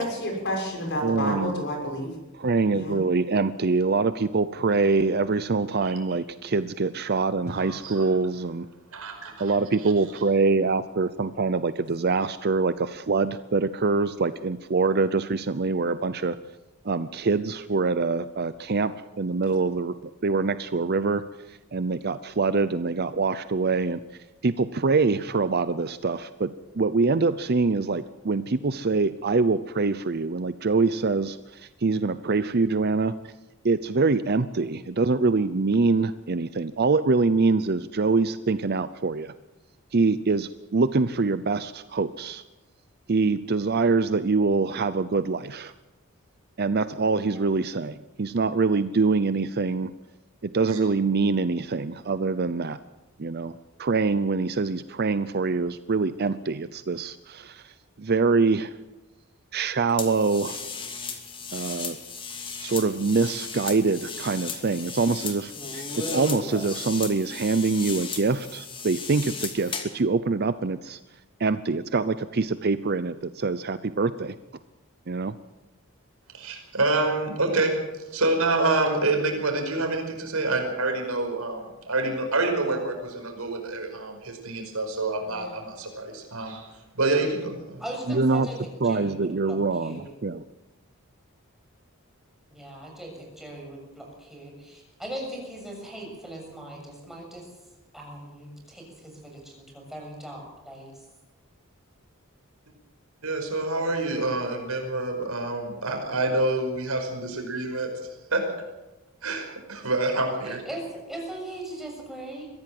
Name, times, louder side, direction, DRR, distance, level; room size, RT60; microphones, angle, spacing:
voice 1, 0.0-2.1 2.7-3.0, equal, 55° left, 2 dB, 6.4 m, -29 dB
voice 2, 1.0-1.6 2.4-8.7 9.4-16.4 16.8-21.2 21.5-24.0 24.4-33.1 33.6-39.3 39.9-42.4 43.1-45.7 46.6-49.9 50.4-52.8 53.2-58.7 59.5-60.6 61.5-62.0 62.6-71.0 71.4-74.3 75.1-75.3 88.1-88.5 88.8-90.4, right 4 dB, 50° right, 13 dB, 0.6 m, -24 dB
voice 3, 7.5-8.0 8.9-9.6 50.7-50.8 76.3-77.8 78.1-86.7 86.9-87.8 103.2-107.9 108.3-108.4 109.2-110.6, right 2 dB, 85° right, 4 dB, 5.2 m, -27 dB
sound 1, 60.0-70.0, left 4 dB, 25° left, 2.5 m, -35 dB
voice 4, 85.2-85.7 87.8-88.6 88.8-90.2 92.5-97.5 97.9-100.9 110.4-112.5, right 1 dB, ahead, -1 dB, 6.8 m, -39 dB
23.0 x 15.5 x 7.8 m, 1.0 s
head